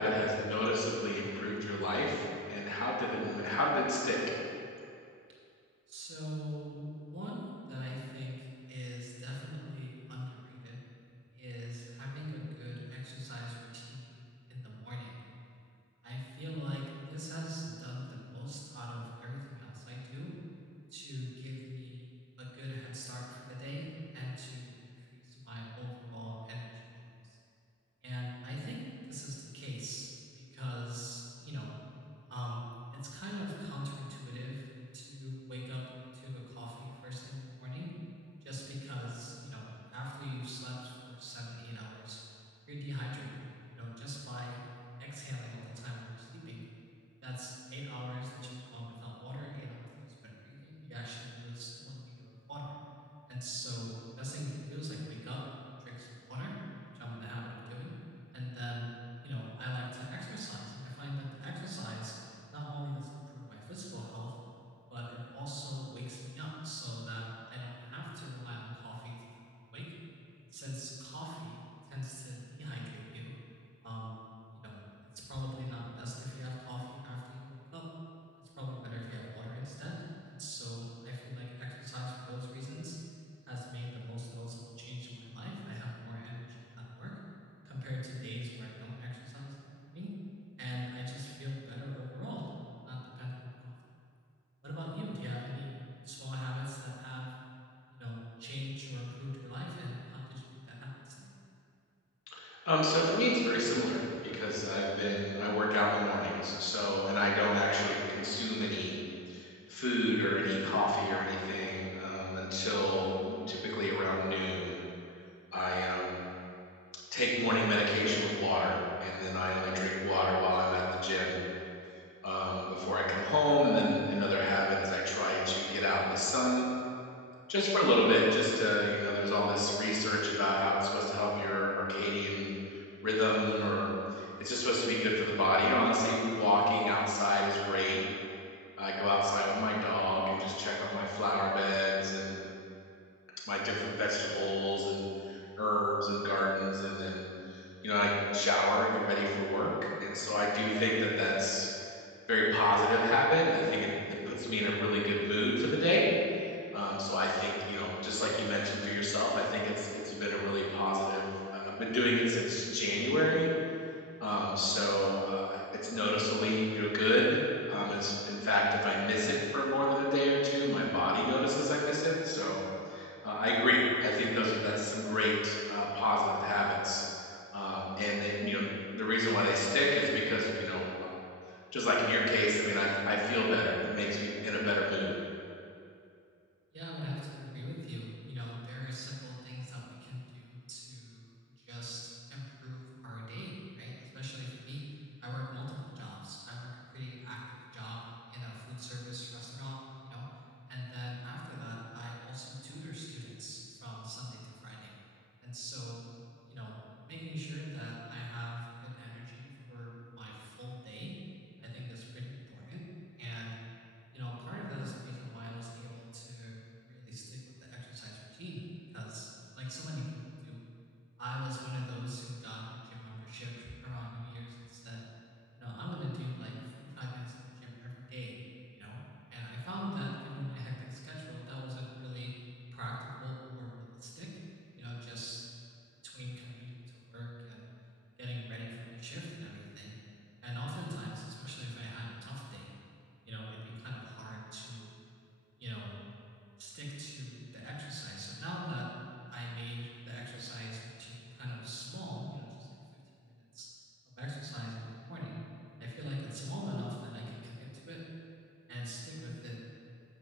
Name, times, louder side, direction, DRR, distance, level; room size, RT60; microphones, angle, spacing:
voice 1, 0.0-2.2 2.5-4.2 102.3-108.9 109.3-114.8 115.5-116.2 117.1-121.4 122.2-126.7 127.5-138.0 138.8-142.4 143.5-147.2 147.5-149.7 150.0-151.7 152.3-156.1 156.7-163.5 164.2-165.6 165.9-167.4 167.7-172.6 172.9-177.0 177.5-181.1 181.7-185.1, left 1 dB, 85° left, -3 dB, 2.2 m, -30 dB
voice 2, 5.9-10.8 11.3-15.2 16.0-20.3 20.9-22.1 22.4-27.4 28.0-31.7 32.3-34.7 34.9-35.8 36.1-37.9 38.4-42.2 42.7-44.6 45.0-46.6 47.2-52.7 53.3-55.4 55.8-56.6 56.9-58.0 58.3-62.2 62.5-64.4 64.9-69.8 70.4-73.3 73.8-74.2 74.5-74.8 75.1-77.9 78.4-83.0 83.4-87.2 87.6-90.1 90.6-93.8 94.6-95.8 96.0-97.4 97.9-101.3 186.7-191.3 191.6-200.4 200.7-204.9 205.4-206.0 206.4-206.8 207.0-211.2 211.6-212.9 213.2-213.6 214.1-218.6 218.9-220.6 221.2-225.0 225.5-228.4 228.7-229.0 229.3-232.3 232.7-234.4 234.7-235.4 236.0-237.6 238.2-239.9 240.4-242.7 243.2-245.0 245.6-245.9 246.6-248.9 249.3-253.7 254.1-255.4 255.8-258.0 258.7-259.6, equal, 55° right, -3 dB, 2.4 m, -43 dB
9.4 x 6.7 x 7.4 m, 2.4 s
head